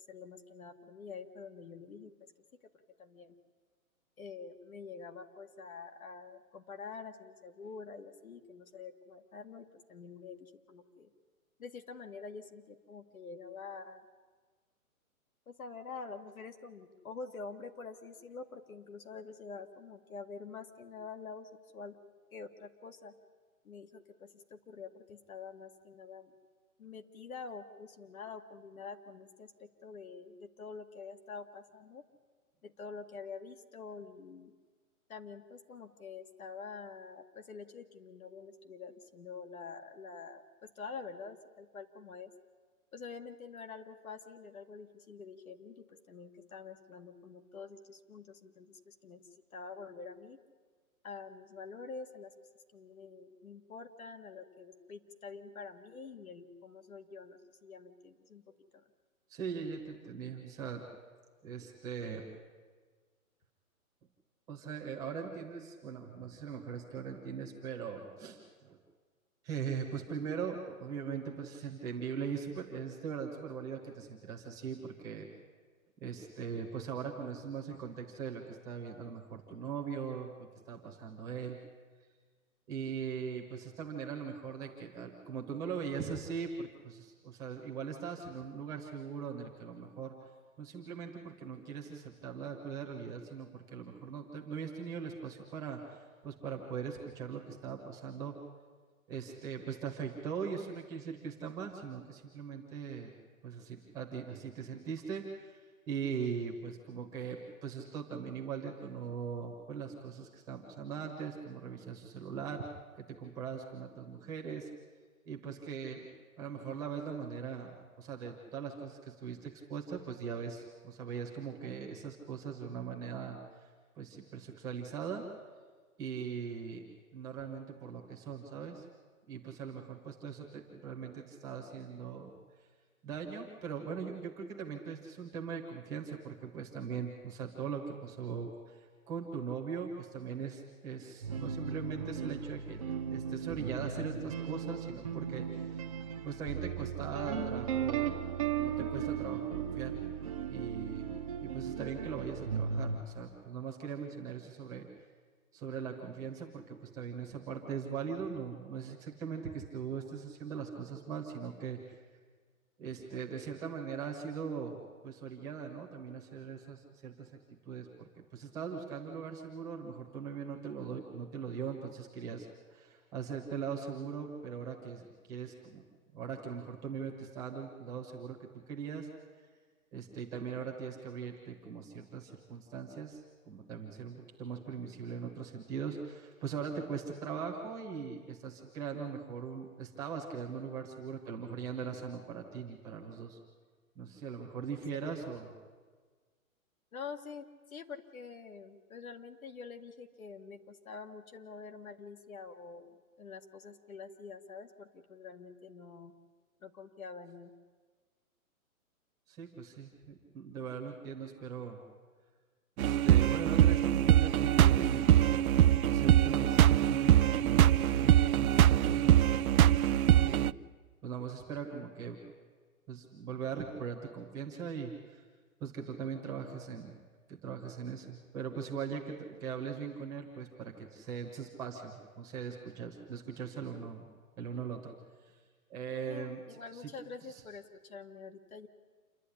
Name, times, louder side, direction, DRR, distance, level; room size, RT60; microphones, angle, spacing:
voice 1, 0.1-2.1 3.0-3.3 4.2-11.1 11.6-14.0 15.5-22.0 22.3-23.1 23.6-26.3 26.8-32.0 32.6-34.5 35.1-42.3 42.9-49.2 49.5-50.4 51.0-52.3 52.7-58.8 196.9-197.5 197.7-202.9 203.2-206.1 206.6-207.5 236.1-238.7, left 5 dB, 75° left, 6 dB, 2.0 m, -47 dB
voice 2, 59.3-60.9 61.4-62.3 64.5-68.8 69.4-75.3 76.0-81.6 82.7-90.1 90.6-98.4 99.1-103.1 103.4-105.6 105.9-112.7 113.0-114.7 115.2-116.1 116.4-125.3 126.0-126.9 127.1-128.9 129.3-132.7 133.0-142.8 143.1-145.9 146.2-148.2 148.6-150.0 150.5-154.9 155.5-162.0 162.8-164.8 165.0-167.3 167.6-167.9 168.2-175.8 176.1-179.5 179.9-193.4 193.9-195.5 209.3-211.8 212.8-215.3 215.8-219.3 220.0-220.6 221.0-222.2 222.9-225.3 225.6-227.0 227.3-234.1 234.4-234.9 235.2-235.4 235.7-236.9 237.3-237.4, right 6 dB, 10° right, 0 dB, 1.0 m, -40 dB
sound 1, 141.2-153.0, right 8 dB, 25° right, 0.8 m, -36 dB
sound 2, 212.8-220.5, right 11 dB, 80° right, 0.6 m, -23 dB
28.0 x 11.0 x 10.0 m, 1.5 s
hypercardioid pair, 170°, 43 cm